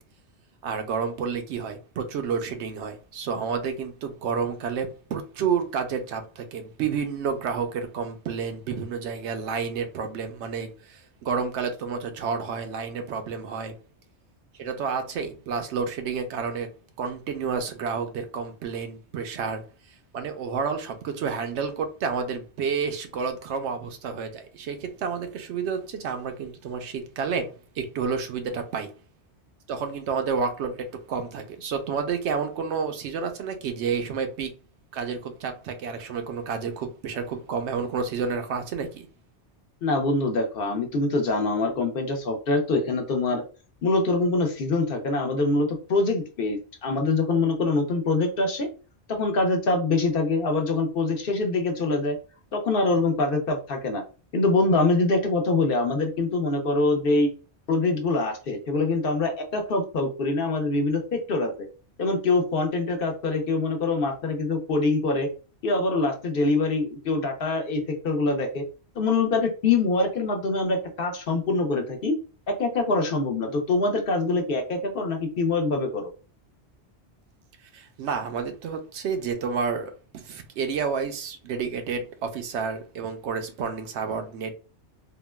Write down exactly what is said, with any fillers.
আর গরম পড়লে কি হয়, প্রচুর লোডশেডিং হয়। সো আমাদের কিন্তু গরমকালে প্রচুর কাজের চাপ থাকে, বিভিন্ন গ্রাহকের কমপ্লেন, বিভিন্ন জায়গায় লাইনের প্রবলেম, মানে গরমকালে তো তোমার হচ্ছে ঝড় হয়, লাইনের প্রবলেম হয়, সেটা তো আছেই, প্লাস লোডশেডিংয়ের কারণে কন্টিনিউয়াস গ্রাহকদের কমপ্লেন, প্রেশার, মানে ওভারঅল সব কিছু হ্যান্ডেল করতে আমাদের বেশ গলদঘর্ম অবস্থা হয়ে যায়। সেই ক্ষেত্রে আমাদেরকে সুবিধা হচ্ছে যে আমরা কিন্তু তোমার শীতকালে একটু হলেও সুবিধাটা পাই, তখন কিন্তু আমাদের ওয়ার্কলোডটা একটু কম থাকে। সো তোমাদের কি এমন কোনো সিজন আছে নাকি যে এই সময় পিক কাজের খুব চাপ থাকে, আরেক সময় কোনো কাজের খুব প্রেশার খুব কম, এমন কোনো সিজনের এখন আছে নাকি? না বন্ধু, দেখো আমি, তুমি তো জানো আমার কোম্পানিটা সফটওয়্যার, তো এখানে তোমার মূলত ওরকম কোনো সিজন থাকে না। আমাদের মূলত প্রজেক্ট বেসড। আমাদের যখন মনে করো নতুন প্রজেক্ট আসে তখন কাজের চাপ বেশি থাকে, আবার যখন প্রজেক্ট শেষের দিকে চলে যায় তখন আর ওরকম কাজের চাপ থাকে না। কিন্তু বন্ধু আমি যদি একটা কথা বলি, আমাদের কিন্তু মনে করো যে প্রজেক্ট গুলো আসে সেগুলো কিন্তু আমরা একা সব সলভ করি না, আমাদের বিভিন্ন সেক্টর আছে। যেমন কেউ ফ্রন্ট এন্ডের কাজ করে, কেউ মনে করো মাঝখানে কিছু কোডিং করে, কেউ আবার লাস্টে ডেলিভারি, কেউ ডাটা, এই সেক্টর গুলো দেখে। তো মূলত একটা টিম ওয়ার্কের মাধ্যমে আমরা একটা কাজ সম্পূর্ণ করে থাকি, একা একা করা সম্ভব না। তো তোমাদের কাজগুলো কি একা একা করো নাকি টিম ওয়ার্ক ভাবে করো? না, আমাদের তো হচ্ছে যে তোমার এরিয়া ওয়াইজ ডেডিকেটেড অফিসার এবং করেসপন্ডিং সাবঅর্ডিনেট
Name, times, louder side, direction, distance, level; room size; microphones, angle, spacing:
voice 1, 0.6-13.7 14.5-16.7 17.0-19.6 20.1-28.9 29.7-34.5 34.9-39.1 77.7-84.5, right 5 dB, 80° right, 0.9 m, -30 dB
voice 2, 39.8-43.4 43.8-48.7 49.1-52.2 52.5-54.0 54.3-57.3 57.7-61.5 62.0-65.3 65.6-68.6 69.0-72.1 72.6-76.1, left 3 dB, 60° left, 0.8 m, -24 dB
3.6 x 2.1 x 2.2 m
omnidirectional pair, 1.2 m